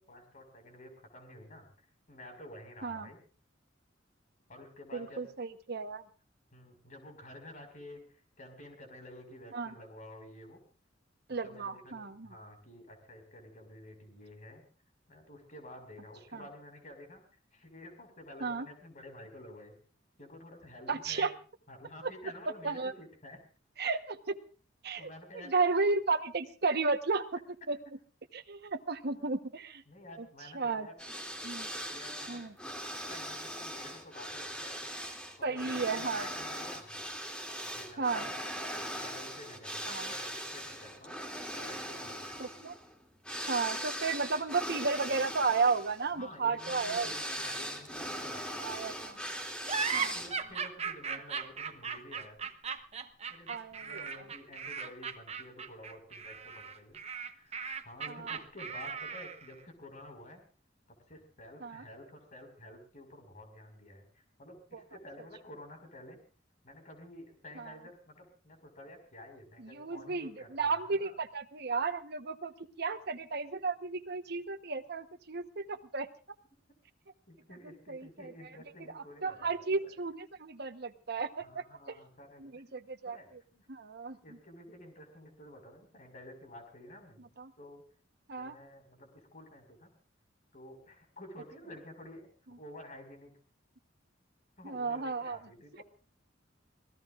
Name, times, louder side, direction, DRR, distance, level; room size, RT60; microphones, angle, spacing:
voice 1, 0.1-1.7 2.1-3.2 4.5-5.3 6.5-10.6 11.3-14.6 15.1-17.2 17.5-19.7 20.2-21.4 21.7-23.4 25.0-25.6 27.6-27.7 29.0-29.3 29.9-31.0 31.9-32.5 33.1-34.9 35.4-37.0 37.6-38.4 38.7-41.2 41.5-42.5 46.1-48.7 49.9-52.5 53.3-57.0 57.3-60.4 61.1-66.2 66.6-71.1 77.3-79.9 81.4-82.6 83.0-83.7 84.2-87.3 87.6-87.8 88.4-89.9 90.5-92.3 92.6-93.3 94.6-95.8, left 1 dB, 40° left, 5 dB, 5.1 m, -51 dB
voice 2, 4.9-6.0 9.5-9.7 11.3-12.3 16.3-16.4 18.4-18.7 20.9-21.3 22.0-22.1 22.6-22.9 23.8-24.4 24.8-25.1 25.3-27.4 27.7-27.8 28.3-29.8 30.2-30.3 30.5-30.9 31.4-31.7 32.3-32.5 35.4-36.3 38.0-38.3 39.9-40.1 42.4-42.7 43.5-47.1 48.6-49.2 49.9-50.1 53.5-54.0 58.2-58.3 61.6-61.8 64.7-64.8 67.6-67.7 69.6-72.5 72.8-76.1 77.9-78.3 78.9-82.0 82.4-83.2 83.7-84.2 87.4-87.5 88.3-88.5 94.6-95.4, right 4 dB, 55° right, 7 dB, 1.1 m, -33 dB
sound 1, 31.0-50.6, equal, 5° left, 2.7 m, -40 dB
sound 2, 49.7-59.5, right 5 dB, 35° right, 0.9 m, -37 dB
26.0 x 17.5 x 2.5 m, 0.38 s
head